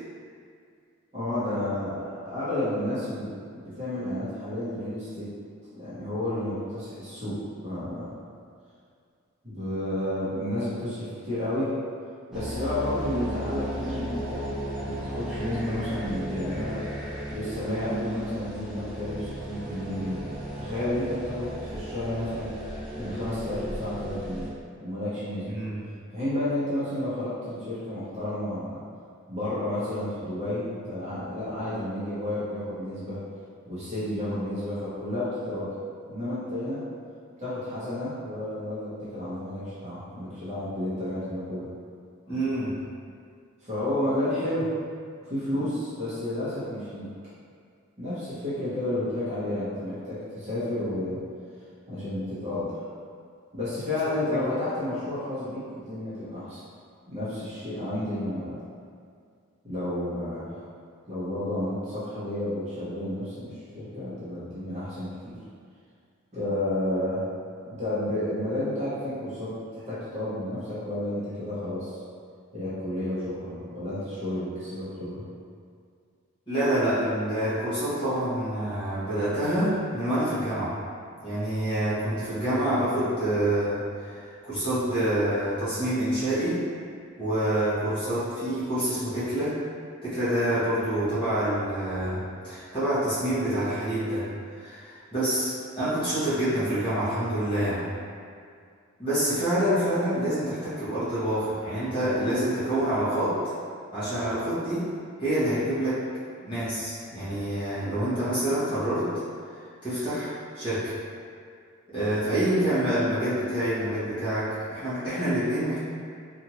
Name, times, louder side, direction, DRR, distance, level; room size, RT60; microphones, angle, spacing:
voice 1, 1.1-5.3 5.7-7.4 7.6-8.1 9.4-11.7 12.3-14.4 14.8-16.8 17.3-20.2 20.6-22.5 23.0-24.5 24.8-25.6 26.1-28.8 29.3-33.2 33.6-35.7 36.1-36.8 37.4-41.7 43.6-44.7 45.2-47.1 48.0-51.2 51.9-52.6 53.5-56.6 57.1-58.6 59.6-60.6 61.1-65.4 66.3-67.2 67.8-71.9 72.5-75.2, left 1 dB, 30° right, -12 dB, 0.8 m, -31 dB
sound 1, 12.3-24.5, equal, 5° right, 0.4 m, -35 dB
voice 2, 25.4-25.8 42.3-42.7 45.5-45.7 54.2-54.4 76.5-80.7 81.2-84.1 84.4-86.6 87.2-89.6 90.0-94.3 94.5-97.8 99.0-103.4 103.9-104.9 105.2-106.0 106.4-109.1 109.8-111.0 111.9-115.8, right 1 dB, 20° left, -13 dB, 1.0 m, -27 dB
2.8 x 2.5 x 2.9 m, 2.2 s
head